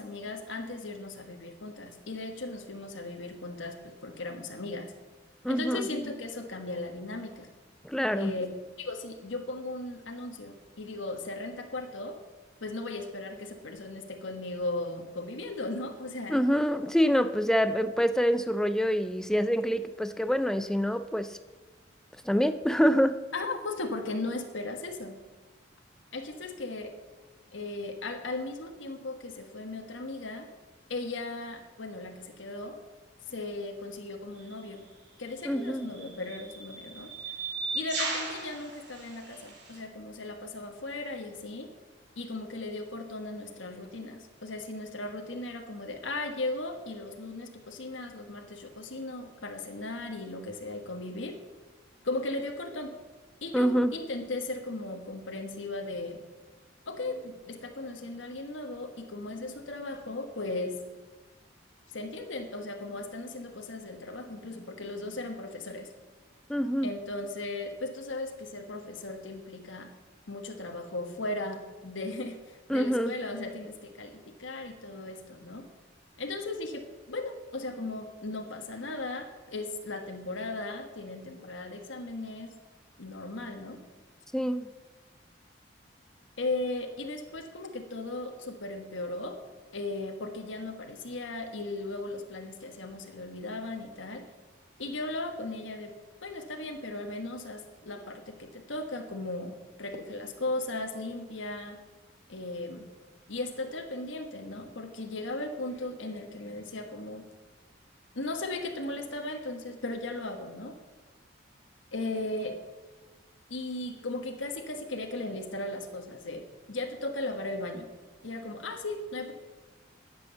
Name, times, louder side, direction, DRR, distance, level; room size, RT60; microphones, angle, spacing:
voice 1, 0.0-4.9 5.5-7.5 8.2-8.5 8.8-12.2 12.6-16.4 23.3-25.2 26.1-26.9 27.5-30.5 30.9-32.8 33.3-34.8 35.2-37.3 37.7-41.7 42.1-51.4 52.0-52.9 53.4-56.2 56.9-60.7 61.9-65.9 66.8-69.9 70.3-75.6 76.2-82.5 83.0-83.8 86.4-89.4 89.7-94.2 94.8-95.9 96.2-101.8 102.3-102.9 103.3-107.3 108.1-110.7 111.9-112.6 113.5-117.9 118.2-119.3, left 2 dB, 85° left, 4 dB, 1.4 m, -37 dB
voice 2, 5.4-5.9 7.8-8.4 16.3-21.4 22.2-23.2 35.4-35.9 53.5-53.9 66.5-66.9 72.7-73.1 84.3-84.7, equal, 5° left, 12 dB, 0.3 m, -26 dB
sound 1, 34.4-34.6 35.6-39.8, right 3 dB, 60° right, 2.8 m, -37 dB
11.5 x 7.7 x 7.1 m, 1.2 s
head